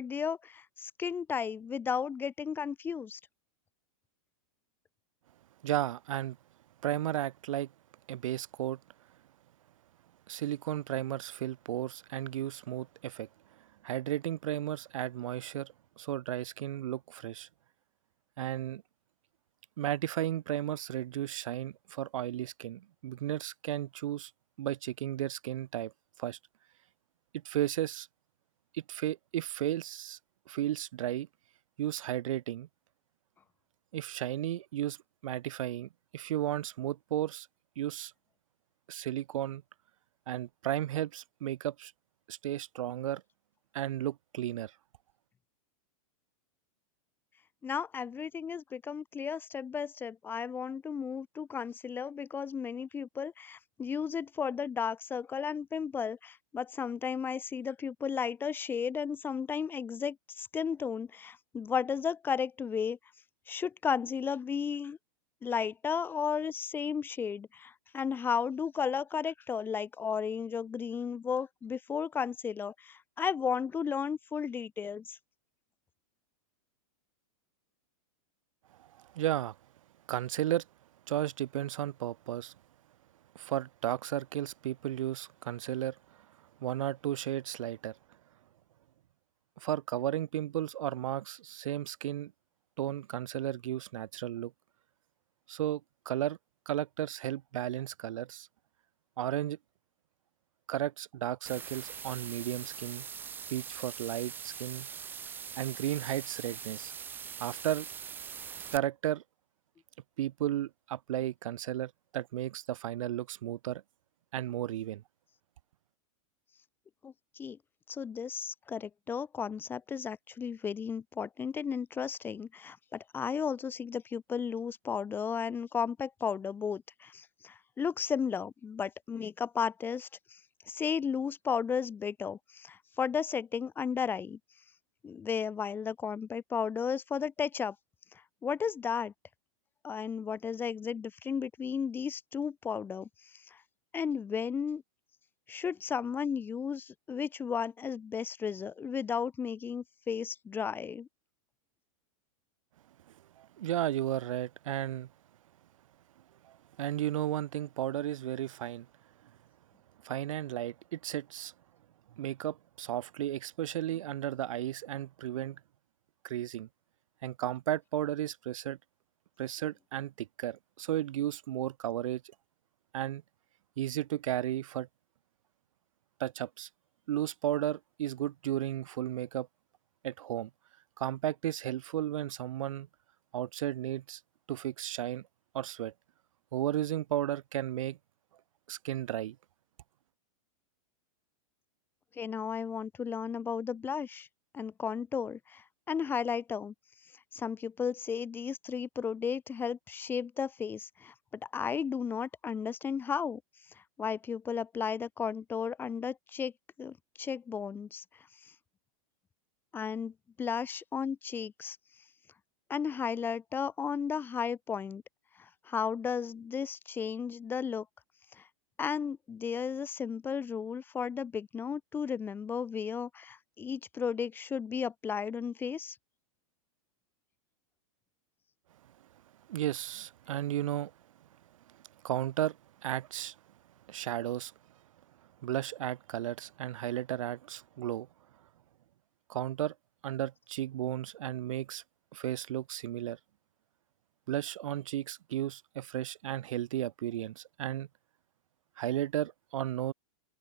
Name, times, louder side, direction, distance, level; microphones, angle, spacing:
voice 1, 0.0-3.2 47.6-63.0 63.5-65.0 65.4-75.2 117.0-117.6 117.9-130.4 130.7-134.4 135.0-137.8 138.1-139.1 139.8-143.6 143.9-144.8 145.5-151.1 192.2-194.3 194.5-196.7 197.3-201.1 201.4-203.4 204.0-206.5 206.8-208.0 208.4-208.5 209.7-210.1 210.4-211.8 212.7-215.0 215.4-217.9 218.4-218.5 218.8-226.0, left 7 dB, 10° left, 2.4 m, -34 dB
voice 2, 5.6-6.4 6.8-7.7 8.1-8.8 10.3-13.3 13.8-17.5 18.4-18.8 19.8-24.3 24.6-25.9 26.2-26.4 27.4-28.1 28.7-30.2 30.5-31.3 31.8-32.7 33.9-35.0 35.2-37.5 37.8-38.1 38.9-39.6 40.3-41.9 42.3-43.2 43.7-44.7 78.8-79.5 80.1-80.6 81.1-82.5 83.3-86.0 86.6-88.0 89.6-92.3 92.8-94.5 95.5-95.8 96.1-96.4 96.7-98.5 99.2-99.6 100.7-103.0 103.5-104.9 105.6-106.9 107.4-107.9 108.7-109.2 110.2-113.8 114.3-115.0 153.4-155.1 156.4-158.9 160.0-161.5 162.2-165.6 166.2-166.7 167.2-168.8 169.4-172.2 172.9-173.2 173.8-174.9 176.2-176.7 177.1-179.5 180.0-180.5 181.0-182.9 183.3-184.2 184.5-185.2 185.5-185.9 186.5-188.0 188.7-189.4 229.5-230.9 232.0-232.6 232.8-233.3 233.9-234.5 235.4-238.1 239.3-239.7 240.0-241.8 242.1-243.2 244.3-247.9 248.8-249.9, right 12 dB, 60° right, 2.4 m, -34 dB
sound 1, 101.5-108.8, right 7 dB, 10° right, 1.5 m, -43 dB
supercardioid pair, 175°, 19 cm